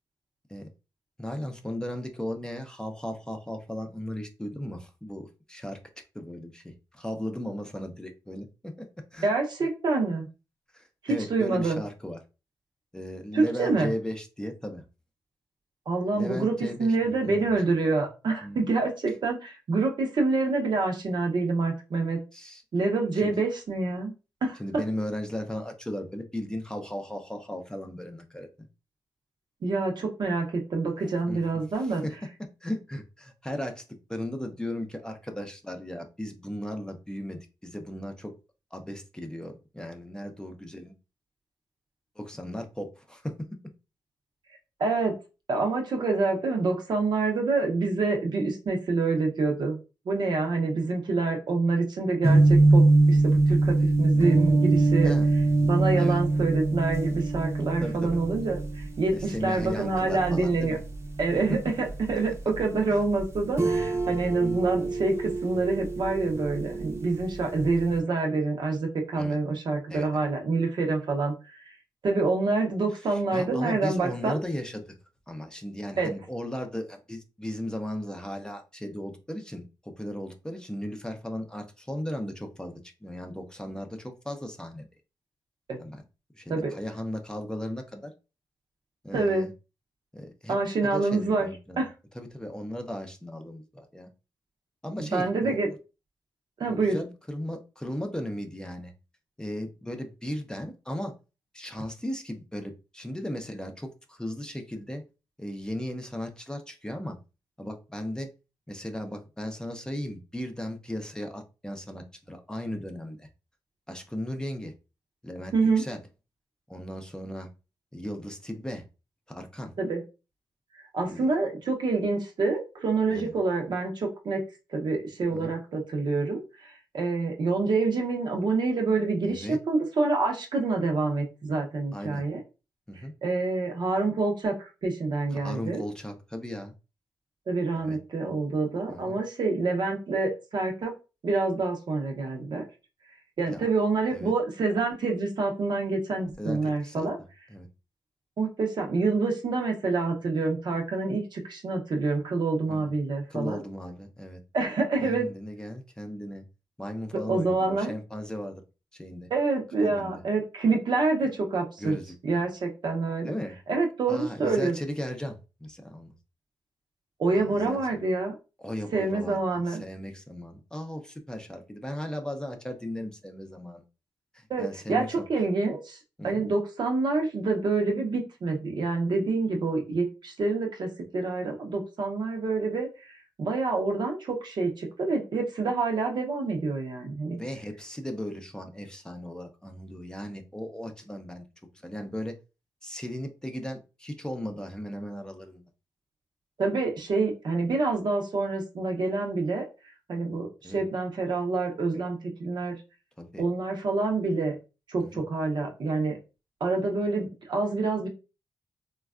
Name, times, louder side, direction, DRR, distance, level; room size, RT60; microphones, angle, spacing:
voice 1, 1.2-5.8 6.1-8.9 9.1-9.3 10.7-12.2 12.9-14.8 16.1-17.0 17.2-17.5 18.4-18.6 22.3-22.6 23.1-23.3 24.6-28.7 31.0-31.4 31.8-32.2 32.6-33.8 34.1-38.3 38.7-40.9 42.2-43.3 55.0-55.3 56.0-56.2 57.8-58.2 59.1-60.8 62.9-63.0 64.4-64.6 69.1-69.4 69.9-70.3 73.0-74.9 75.3-84.9 85.8-86.0 86.3-88.1 89.0-89.5 90.1-90.6 90.8-91.8 92.1-94.1 94.8-95.6 96.7-98.9 99.4-101.1 101.5-105.0 105.4-107.2 107.6-108.3 108.7-113.3 113.9-114.7 115.2-116.0 116.7-117.5 117.9-118.8 119.3-119.7 121.1-121.3 123.1-123.3 125.3-125.5 129.3-129.6 131.9-132.2 132.9-133.1 135.3-136.7 137.8-138.0 138.9-139.2 143.5-143.6 144.1-144.3 146.4-147.1 147.5-147.7 152.7-152.9 153.3-154.4 155.0-156.4 156.8-158.6 158.9-159.3 159.8-160.2 161.8-162.4 163.3-163.6 164.1-166.1 167.3-167.8 168.6-173.8 174.3-175.2 176.2-176.4 187.3-191.4 191.8-192.4 192.8-195.6 200.6-200.8 203.2-203.4 205.0-205.2, left 1 dB, 10° left, 4 dB, 0.6 m, -36 dB
voice 2, 9.2-10.3 11.0-11.8 13.3-13.9 15.9-22.2 22.7-24.1 24.4-24.8 29.6-32.0 44.8-45.1 45.5-49.8 50.1-55.1 55.6-60.8 61.2-71.6 72.0-74.4 76.0-76.1 85.7-85.8 86.5-86.7 89.1-89.5 90.5-91.5 91.8-91.9 95.1-95.7 96.6-96.9 115.5-115.8 119.8-120.0 120.9-124.4 124.7-132.4 133.2-135.8 137.5-140.9 141.2-142.6 143.4-147.2 148.4-153.6 154.5-155.3 157.3-157.9 159.3-162.0 162.2-163.3 163.7-164.7 167.2-168.4 168.9-169.8 174.5-176.0 176.2-187.4 196.6-199.7 200.1-202.8 203.4-204.6 204.9-206.2 206.6-208.1, right 3 dB, 65° right, 2 dB, 0.7 m, -27 dB
sound 1, 52.2-67.9, right 2 dB, 30° right, 0.7 m, -24 dB
3.2 x 2.3 x 2.3 m, 0.30 s
cardioid pair, 60°, 8 cm